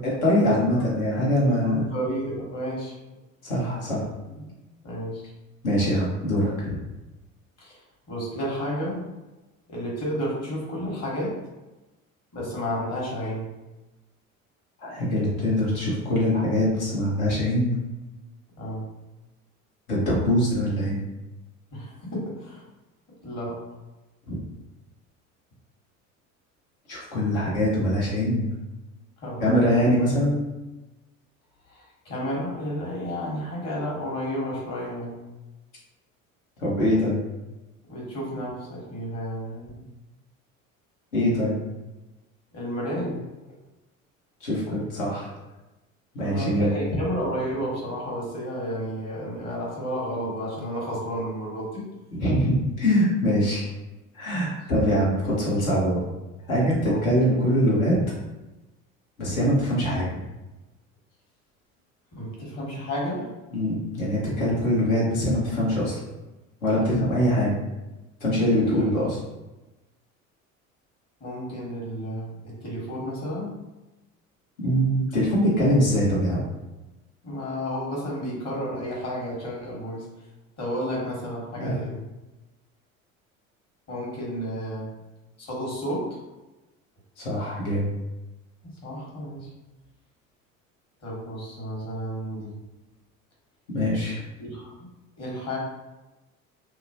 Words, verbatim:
الطريقة عامة يعني هذا ما. طريقة، ماشي. صح صح. ماشي. ماشي يا عم دورك. بص، ايه الحاجة اللي تقدر تشوف كل الحاجات بس ما عندهاش عين؟ الحاجة اللي بتقدر تشوف كل الحاجات بس ما عندهاش عين. اه. ده الدبوس ده ولا ايه؟ لا. تشوف كل الحاجات وملهاش عين. اه. كاميرا يعني مثلا. كاميرا؟ لا، يعني حاجة لا قريبة شوية منها. طب ايه طيب؟ بتشوف نفسك فيها يعني. ايه طيب؟ المراية. تشوف كل صح. آه، ماشي ك- جامد. الكاميرا قريبة بصراحة، بس هي يعني, يعني أنا هحسبها لك غلط بقى عشان أنا خسران المرة دي. ماشي. طب يا عم خد سؤال صعب بقى. حاجة أهو. بتتكلم كل اللغات بس هي ما بتفهمش حاجة. ما بتفهمش حاجة. مم. يعني هي بتتكلم كل اللغات بس هي ما بتفهمش أصلا، ولا بتفهم أي حاجة. ما بتفهمش ايه اللي بتقوله ده أصلا. ممكن ال- التليفون مثلا. مم. التليفون بيتكلم ازاي طب يا عم؟ ما هو مثلا بيكرر أي حاجة هتشغل فويس. طب أقول لك مثلا حاجة آه. تاني. ممكن آه، صدى الصوت. صح جامد. صح، ماشي. طب بص مثلا دي. ماشي. ايه الح- إيه الحاجة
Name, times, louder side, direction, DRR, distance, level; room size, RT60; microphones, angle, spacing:
voice 1, 0.2-1.8 3.4-4.0 5.6-6.7 14.8-17.8 19.9-21.0 24.3-24.4 26.9-28.5 29.4-30.4 36.6-37.2 41.1-41.6 44.4-45.3 46.1-46.7 52.2-53.7 54.1-56.0 56.5-58.0 59.2-60.2 63.5-66.0 66.6-67.6 68.2-69.2 74.6-76.4 81.6-81.8 87.2-87.9 93.7-94.2, equal, 75° left, -6 dB, 1.2 m, -23 dB
voice 2, 1.6-3.0 4.3-4.5 4.8-5.3 7.6-7.8 8.1-9.1 9.7-11.5 12.3-13.5 18.6-18.9 21.7-22.6 23.2-23.6 29.2-29.5 31.7-35.2 37.9-39.8 42.5-43.2 46.2-51.9 54.3-54.4 56.8-57.1 62.1-63.4 67.2-67.3 68.3-68.9 71.2-73.7 77.2-80.1 80.6-82.0 83.9-85.0 85.4-86.2 88.6-89.5 91.0-92.6 94.4-94.7 95.2-95.6, equal, 40° left, -4 dB, 1.5 m, -32 dB
2.8 x 2.1 x 2.7 m, 1.1 s
hypercardioid pair, 65°, 41 cm